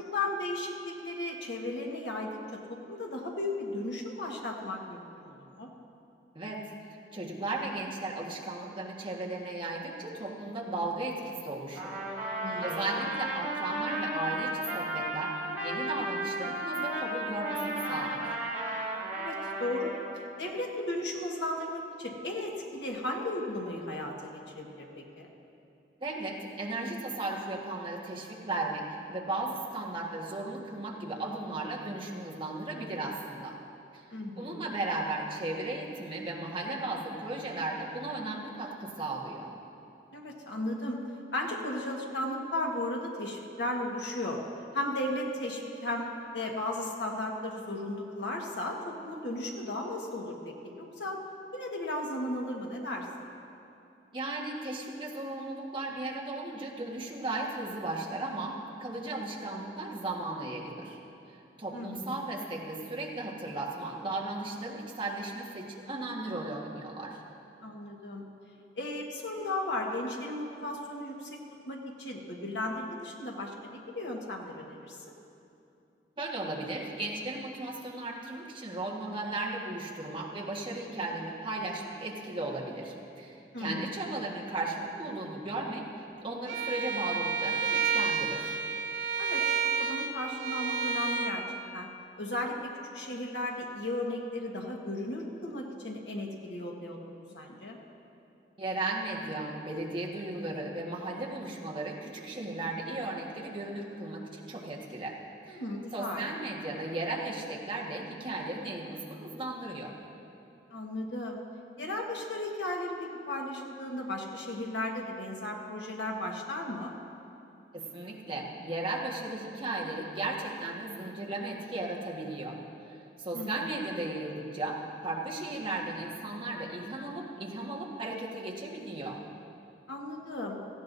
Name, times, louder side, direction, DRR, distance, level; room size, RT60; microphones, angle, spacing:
voice 1, 0.0-5.7 12.4-12.8 19.1-25.3 34.1-34.6 40.1-41.0 41.3-44.4 44.7-51.2 51.5-53.1 61.7-62.2 67.6-68.2 68.8-71.4 71.7-75.0 83.5-83.9 89.2-89.5 89.8-91.4 91.7-91.9 92.2-92.5 92.8-97.8 105.5-106.2 110.7-111.4 111.8-116.9 123.3-123.5 129.9-130.6, left 1 dB, 75° left, 0 dB, 1.5 m, -35 dB
voice 2, 6.3-6.6 7.1-12.3 12.6-15.3 15.6-18.4 26.0-33.5 33.9-34.0 34.4-39.5 54.1-61.0 61.3-67.2 76.2-88.6 98.6-105.2 105.4-105.6 105.9-109.9 117.7-122.6 122.8-129.2, right 2 dB, 30° right, -3 dB, 1.5 m, -36 dB
Trumpet, 11.7-20.2, right 1 dB, 10° right, 3.2 m, -34 dB
Bowed string instrument, 86.5-91.4, right 5 dB, 80° right, 0.8 m, -30 dB
17.5 x 15.0 x 2.7 m, 2.7 s
head